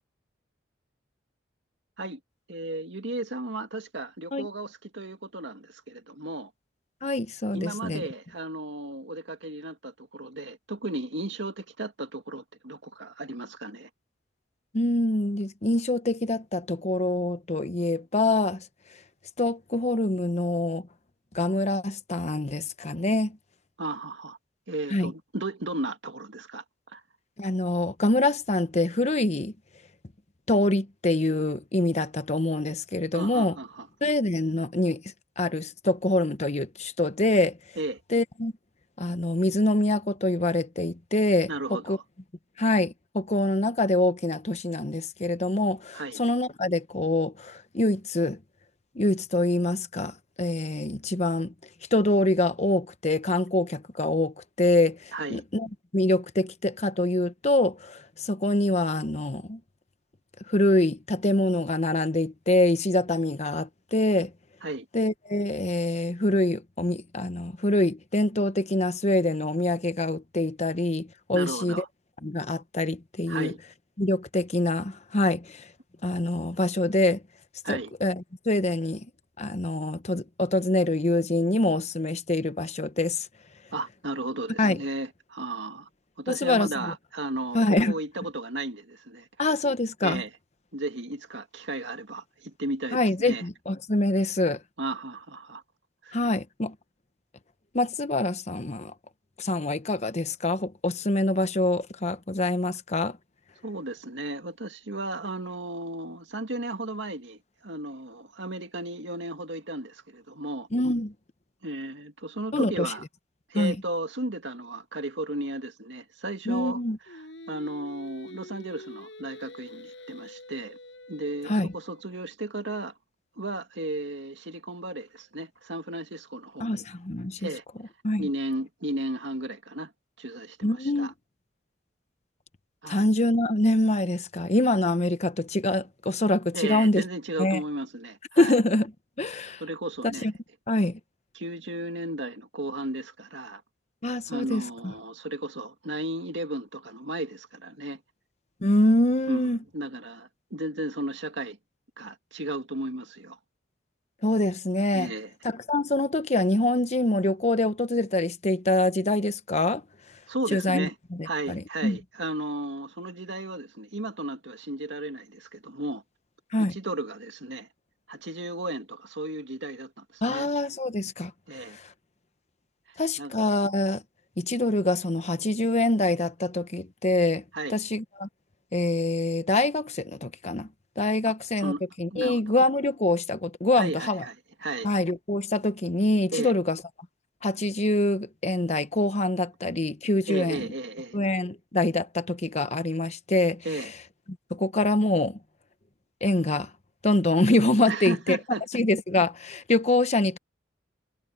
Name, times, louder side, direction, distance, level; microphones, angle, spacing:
voice 1, 2.5-6.5 7.5-13.9 23.8-24.4 24.7-26.6 26.9-27.0 33.1-33.9 37.8-38.0 41.5-42.0 45.9-46.2 55.1-55.4 64.6-64.9 71.3-71.9 73.3-73.6 77.6-77.9 83.7-85.9 86.2-89.3 90.0-90.3 90.7-93.4 94.8-95.6 96.0-96.2 103.6-110.7 111.6-113.0 113.5-116.8 117.5-120.8 121.1-122.9 123.4-126.8 127.4-127.6 128.2-129.9 130.2-131.1 132.8-133.0 136.5-138.5 139.6-140.3 141.3-143.6 144.3-148.0 149.3-151.6 152.0-153.4 154.9-155.3 160.3-160.9 161.2-166.0 166.6-167.7 168.1-170.5 171.5-171.8 173.2-173.3 177.5-177.7 181.6-181.8 182.1-182.4 183.8-184.3 184.6-184.9 186.3-186.6 190.3-191.2 193.6-193.9 197.9-198.6, right 2 dB, 75° right, 2.3 m, -34 dB
voice 2, 7.0-8.1 14.7-18.7 19.4-20.9 21.3-23.4 24.9-25.1 27.4-29.5 30.5-33.6 34.0-37.6 38.1-38.5 39.0-42.0 42.6-48.4 48.9-51.5 51.9-55.7 55.9-59.6 60.5-64.3 64.9-71.8 72.2-73.5 74.0-75.7 76.0-77.2 77.7-79.1 79.4-83.3 84.6-84.8 86.3-86.9 87.5-87.9 89.4-90.2 92.9-94.6 96.1-96.7 97.7-98.9 99.4-103.2 110.7-111.1 112.5-112.9 113.5-113.8 116.5-117.0 121.4-121.7 126.6-127.5 128.0-128.3 130.6-131.1 132.8-137.0 137.4-137.6 138.4-138.9 139.2-139.6 140.0-140.3 140.7-141.0 144.0-144.9 148.6-149.6 154.2-155.1 155.4-159.8 160.1-160.2 160.5-160.9 161.2-162.0 166.5-166.7 170.2-171.9 173.0-174.0 174.4-177.4 177.7-178.3 178.7-180.7 181.0-181.7 182.0-184.2 184.8-186.8 187.4-190.7 191.1-193.9 194.5-195.4 196.2-196.7 197.0-198.4 198.7-200.4, left 2 dB, 35° left, 1.0 m, -25 dB
Singing, 117.1-122.2, left 1 dB, 70° left, 5.8 m, -46 dB
head